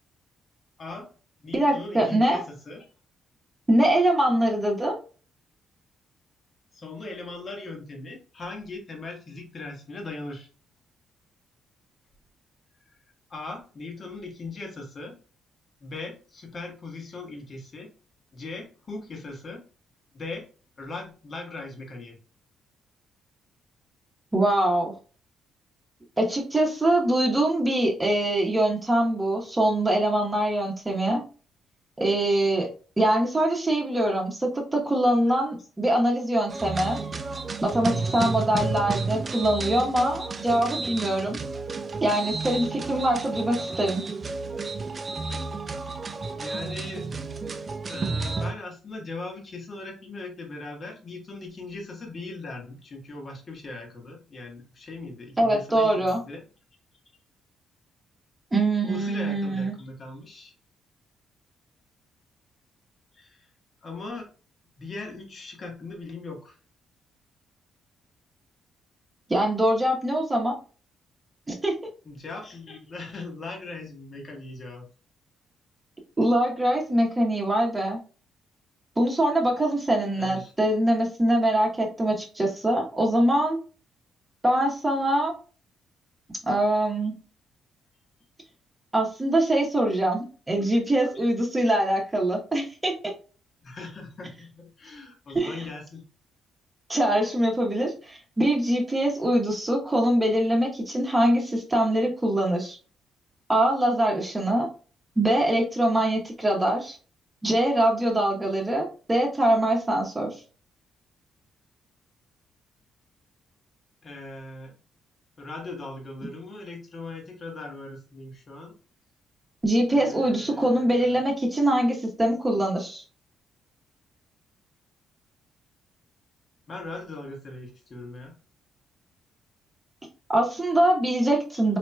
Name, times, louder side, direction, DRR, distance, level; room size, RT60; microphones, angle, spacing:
voice 1, 0.8-1.1 1.4-2.9 6.7-10.5 12.8-13.0 13.3-15.2 15.8-17.9 18.3-19.6 20.1-20.5 20.8-22.1 35.0-35.5 46.3-47.1 47.8-56.4 58.8-60.5 63.1-63.5 63.8-64.3 64.8-66.6 72.0-74.9 80.2-80.5 90.5-90.6 91.0-91.3 93.6-96.0 114.0-114.8 115.4-118.7 119.9-121.2 126.7-128.3 131.5-131.6, left 3 dB, 40° left, 2 dB, 1.2 m, -39 dB
voice 2, 1.5-2.4 3.7-5.0 24.3-24.9 26.2-31.2 32.0-32.7 33.0-37.0 37.6-41.4 42.0-44.0 55.4-56.2 58.5-59.7 69.3-70.6 71.5-71.7 76.2-78.0 79.0-83.6 84.4-85.3 86.5-87.1 88.9-93.1 95.3-95.7 96.9-102.8 103.5-104.7 105.2-107.0 107.4-110.3 119.6-123.0 130.3-131.8, right 1 dB, 15° right, 0 dB, 1.0 m, -23 dB
sound 1, 36.5-48.5, right 3 dB, 35° right, 0.5 m, -32 dB
4.2 x 2.9 x 2.3 m, 0.37 s
cardioid pair, 90°, 0 cm